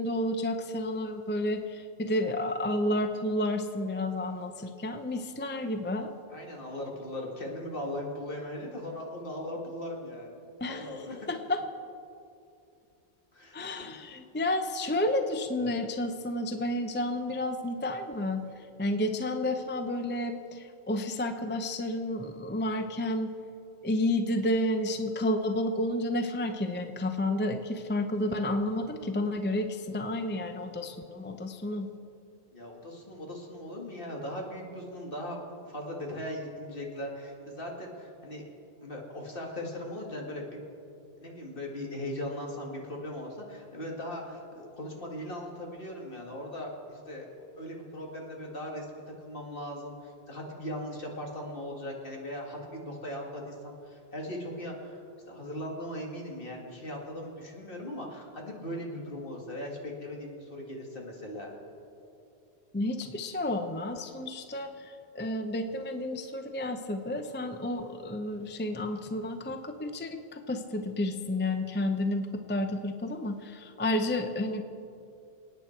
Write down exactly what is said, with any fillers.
de olacaksa ona böyle bir de a allar pullarsın biraz anlatırken. Misler gibi. Aynen allarım pullarım. Kendimi bir allayıp pullayayım önce de sonra onu allar pullarım yani. Olmadı. Ya, şöyle düşünmeye çalışsan acaba heyecanın biraz gider mi? Yani geçen defa böyle ofis arkadaşların varken iyiydi de, hani, şimdi kalabalık olunca ne fark ediyor? Hani, kafandaki farklılığı ben anlamadım ki. Bana göre ikisi de aynı yani. O da sunum, o da sunum. Ya o da sunum o da sunum olur mu ya? Daha büyük bir sunum, daha fazla detaya in- inecekler. İşte zaten hani böyle ofis arkadaşlarım olunca hani böyle bir, ne bileyim böyle bir heyecanlansam, bir problem olursa hani böyle daha e, konuşma dilini anlatabiliyorum yani. Orada işte öyle bir problemde böyle daha resmi takılmam lazım. İşte hadi bir yanlış yaparsam ne olacak yani, veya hadi bir noktayı atladıysam her şeyi çok iyi işte hazırlandığıma eminim yani, bir şey atladığımı düşünmüyorum, ama hadi böyle bir durum olursa veya hiç beklemediğim bir soru gelirse mesela. Hiçbir şey olmaz. Sonuçta e, beklemediğin bir soru gelse de sen o e, şeyin altından kalkabilecek kapasitede birisin. Yani kendini bu kadar da hırpalama. Ayrıca hani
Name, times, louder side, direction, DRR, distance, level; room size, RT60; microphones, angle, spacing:
voice 1, 0.0-6.1 10.6-10.9 11.3-11.6 13.5-23.3 23.8-31.9 62.7-74.6, left 1 dB, 15° left, 6 dB, 0.5 m, -31 dB
voice 2, 6.3-10.4 10.7-11.3 13.3-14.0 32.5-38.5 38.8-40.5 41.2-47.3 47.6-48.9 49.2-61.5, left 1 dB, 50° left, -1 dB, 2.3 m, -39 dB
27.5 x 9.3 x 4.5 m, 2.6 s
omnidirectional pair, 1.2 m